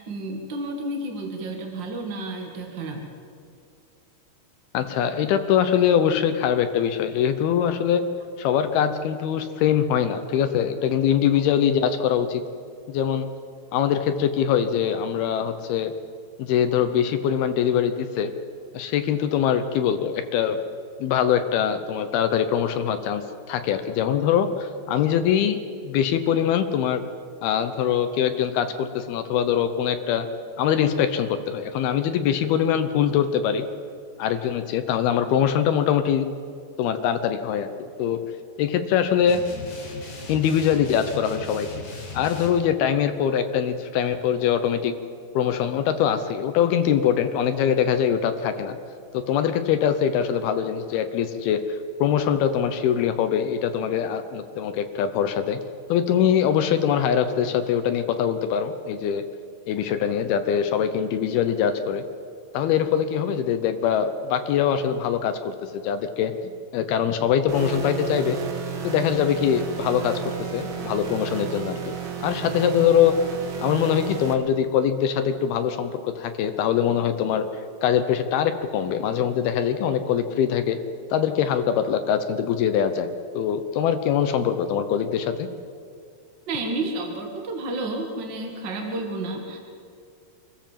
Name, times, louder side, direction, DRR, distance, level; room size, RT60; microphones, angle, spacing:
voice 1, 0.1-3.1 86.5-89.6, right 2 dB, 50° right, 2 dB, 1.3 m, -31 dB
voice 2, 4.7-8.0 8.4-12.4 12.9-13.3 13.7-15.9 16.4-18.3 18.7-20.6 21.0-27.0 27.4-30.3 30.6-33.7 34.2-36.3 36.8-37.7 38.0-38.2 38.6-39.4 40.3-41.7 42.1-44.9 45.3-48.8 49.1-55.6 55.9-59.2 59.7-62.0 62.5-66.4 66.7-68.4 68.8-71.9 72.2-73.2 73.6-77.5 77.8-80.8 81.1-85.5, left 8 dB, 75° left, 9 dB, 2.5 m, -23 dB
sound 1, 39.3-42.5, left 2 dB, 55° left, 5.7 m, -37 dB
sound 2, 67.5-74.3, right 7 dB, 80° right, 1.1 m, -32 dB
25.0 x 14.5 x 7.5 m, 2.3 s
omnidirectional pair, 5.1 m